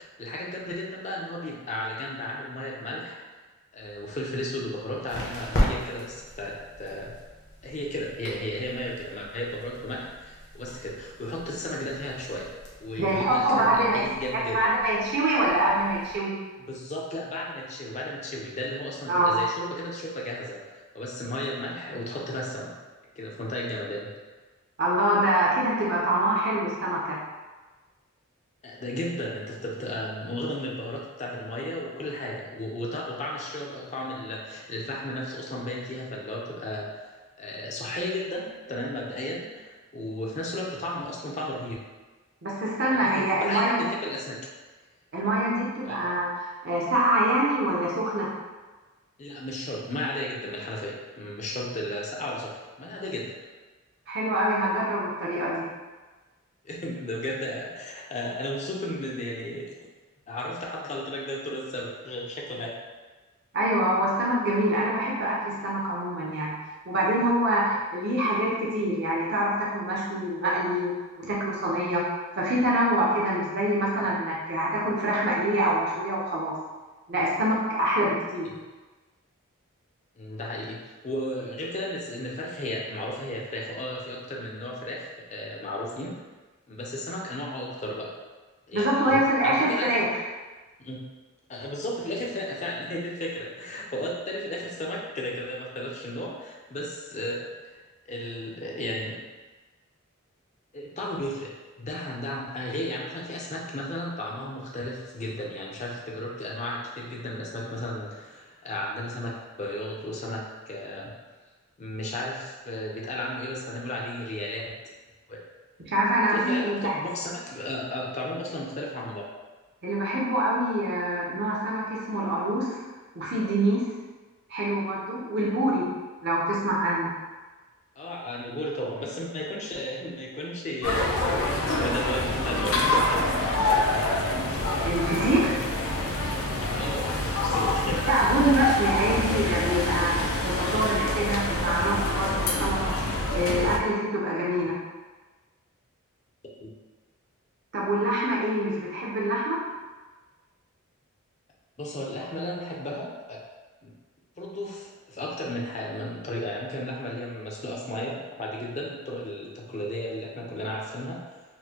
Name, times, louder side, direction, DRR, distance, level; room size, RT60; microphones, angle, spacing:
voice 1, 0.0-3.2 3.7-7.2 7.6-12.5 12.8-14.6 16.6-22.7 23.2-24.1 28.6-37.1 37.4-41.8 42.9-44.4 45.8-46.0 49.2-53.4 56.6-59.7 60.3-62.7 80.2-86.2 86.7-88.1 88.7-89.9 90.8-91.0 91.5-97.8 98.1-99.2 100.7-111.1 111.8-114.7 115.3-115.4 116.3-119.2 128.0-131.4 131.6-133.3 133.8-134.1 136.7-138.0 140.6-140.9 142.8-143.1 146.6-146.7 151.8-153.4 153.8-153.9 154.4-161.4, left 1 dB, 35° left, -2 dB, 0.5 m, -34 dB
sound 1, 3.8-16.2, equal, 55° left, 0.8 m, -37 dB
voice 2, 13.0-14.0 14.5-16.4 19.1-19.3 24.8-27.2 42.4-43.8 45.1-48.3 54.1-55.6 63.5-66.6 66.9-70.9 71.2-72.0 72.3-76.5 77.1-78.5 88.7-90.1 115.9-116.9 119.8-122.8 123.1-123.9 124.5-125.9 126.2-127.1 134.8-135.6 138.0-143.0 143.3-144.8 147.7-149.6, right 1 dB, 50° right, -5 dB, 0.6 m, -25 dB
sound 2, 130.8-143.8, left 2 dB, 85° left, 0.5 m, -26 dB
4.3 x 2.1 x 2.8 m, 1.3 s
head